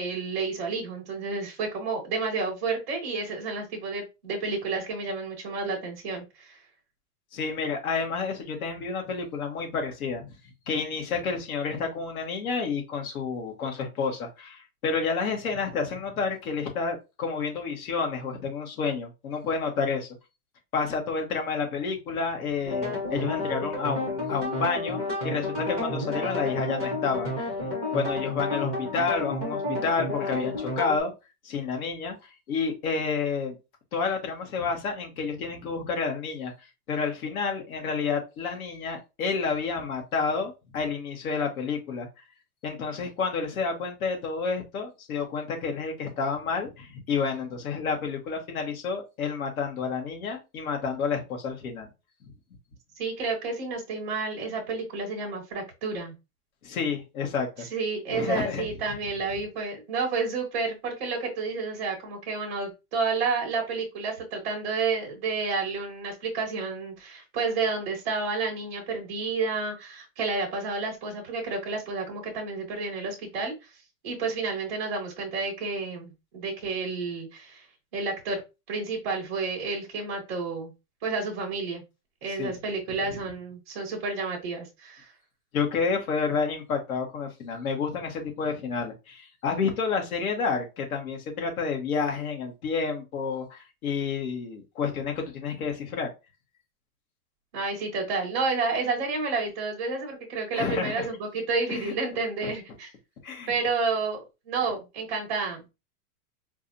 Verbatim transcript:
él le hizo al hijo. Entonces fue como demasiado fuerte y esos son los tipos de, de películas que me llaman mucho más la atención. Sí, mira, además de eso, yo también vi una película muy parecida, que inicia que el señor está con una niña y con su, con su esposa, pero ya las escenas te hacen notar que él está como viendo visiones o está en un sueño, uno puede notar eso. Pasa todo el trama de la película, eh, ellos entraron a un, a un baño y resulta que cuando salieron la hija ya no estaba. Bueno, ellos van al hospital, van a un hospital porque habían chocado sin la niña y eh, toda la trama se basa en que ellos tienen que buscar a la niña, pero al final, en realidad, la niña, él la había matado al inicio de la película. Entonces, cuando él se da cuenta de todo esto, se dio cuenta que él es el que estaba mal, y bueno, entonces la película finalizó él matando a la niña y matando a la esposa al final. Sí, creo que si no estoy mal, esa película se llama Fractura. Sí, exacto. Sí, esa sí también la vi, fue, no, fue súper, porque lo que tú dices, o sea, como que bueno, toda la, la película está tratando de, de darle una explicación, pues, de dónde estaba la niña perdida, qué le había pasado a la esposa, porque creo que la esposa como que también se perdió en el hospital, y pues finalmente nos damos cuenta de que, de que el, el actor principal fue el que mató, pues, a su familia. Esas Sí. películas son, son súper llamativas. Yo quedé, fue de verdad impactado con el final. Me gustan ese tipo de finales. ¿Has visto la serie Dark? Que también se trata de viajes en el tiempo y cuestiones que tú tienes que descifrar. Ay, sí, total. No, esa, esa serie me la vi dos veces porque creo que la primera es un poquito difícil de entender, pero no, encantada.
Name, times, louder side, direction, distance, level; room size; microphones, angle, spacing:
voice 1, 0.0-6.6 53.0-56.1 57.7-73.7 74.0-77.6 77.9-78.4 78.7-80.7 81.0-81.8 82.2-85.1 97.5-102.9 103.5-105.7, right 4 dB, 10° right, 0.4 m, -30 dB
voice 2, 7.3-10.2 10.7-20.1 20.7-27.5 27.9-31.1 31.4-33.6 33.9-42.2 42.6-51.9 56.6-57.7 58.1-58.7 82.4-82.5 85.5-96.1 100.5-101.1 101.7-101.9 103.2-103.5, left 5 dB, 65° left, 1.5 m, -30 dB
sound 1, 22.6-31.0, left 2 dB, 15° left, 0.8 m, -31 dB
4.6 x 2.4 x 2.7 m
supercardioid pair, 180°, 46 cm